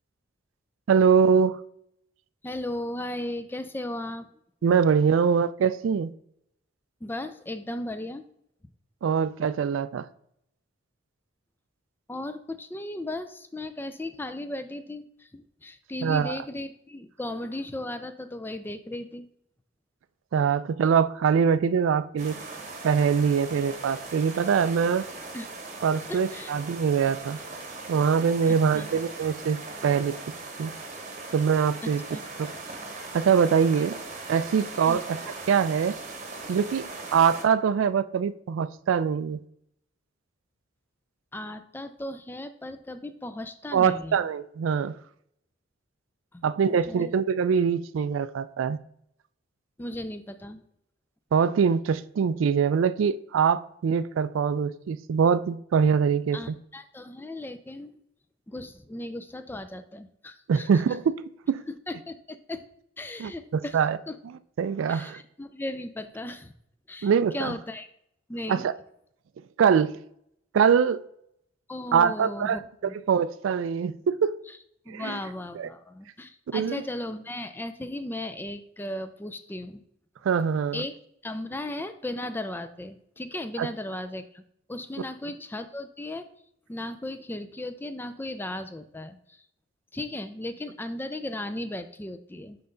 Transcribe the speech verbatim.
Hello. Hello hi, कैसे हो आप? मैं बढ़िया हूँ, आप कैसी हैं? बस एकदम बढ़िया। और क्या चल रहा था? और कुछ नहीं, बस मैं कैसे ही खाली बैठी थी। टीवी देख हाँ। रही थी, कॉमेडी शो आ रहा था तो वही देख रही थी। अच्छा, तो चलो आप खाली बैठी थी तो आपके लिए पहेली है मेरे पास, क्योंकि पता है मैं परसों एक शादी में गया था। वहां पे मेरे भांजे ने मुझसे पहेली पूछी थी, तो मैं आपसे भी अच्छा। पूछता हूँ। अच्छा बताइए, ऐसी कौन ऐसा क्या है जो कि आता तो है बस कभी पहुंचता नहीं है? आता तो है पर कभी पहुंचता नहीं है। पहुंचता नहीं, हाँ। अपनी तो डेस्टिनेशन पे कभी रीच नहीं कर पाता है। मुझे नहीं पता। बहुत ही इंटरेस्टिंग चीज है, मतलब कि आप रिलेट कर पाओगे उस चीज से बहुत ही बढ़िया तरीके से। आता तो है लेकिन गुस नहीं, गुस्सा तो आ जाता है। गुस्सा आया, सही कहा। मुझे नहीं पता नहीं क्या बता। होता है। नहीं। अच्छा, कल कल आता तो है ओ, कभी पहुंचता नहीं है। वाह वाह वाह वाह। अच्छा चलो, मैं ऐसे ही मैं एक अ, पूछती हूँ। हाँ हाँ हाँ। एक कमरा है बिना दरवाजे, ठीक है, बिना अच्छा, दरवाजे का। उसमें ना कोई छत होती है, ना कोई खिड़की होती है, ना कोई राज होता है। ठीक है, लेकिन अंदर एक रानी बैठी होती है।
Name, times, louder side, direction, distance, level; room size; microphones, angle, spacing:
voice 1, 0.9-1.6 4.6-6.1 9.0-10.1 16.0-16.3 20.3-22.4 22.8-25.1 25.8-27.4 27.9-30.2 30.6-30.7 31.3-32.0 33.1-34.0 34.3-35.2 35.5-36.0 36.5-36.8 37.1-39.4 43.7-45.0 46.4-48.8 51.3-56.6 60.5-61.0 61.5-61.6 63.2-64.0 64.6-65.2 67.0-67.5 68.5-68.7 69.6-69.9 70.5-71.0 71.9-72.6 73.1-74.4 74.9-75.2 75.6-75.7 76.5-76.8 80.2-80.8 83.6-83.7, right 6 dB, 75° right, 0.3 m, -23 dB
voice 2, 2.4-4.3 7.0-8.3 12.1-19.3 25.3-25.5 26.1-26.5 28.5-28.9 31.8-32.2 34.9-35.0 41.3-44.2 46.3-47.1 49.8-50.6 56.3-58.0 58.5-61.0 61.9-62.6 63.0-64.2 64.9-66.5 66.9-67.9 68.3-68.6 71.7-73.0 74.5-74.6 74.9-79.8 80.7-80.9 81.2-84.4 84.7-86.3 86.7-89.5 89.9-92.6, left 1 dB, 10° left, 0.3 m, -36 dB
sound 1, 22.2-37.4, right 3 dB, 35° right, 1.0 m, -39 dB
5.8 x 5.2 x 3.8 m
head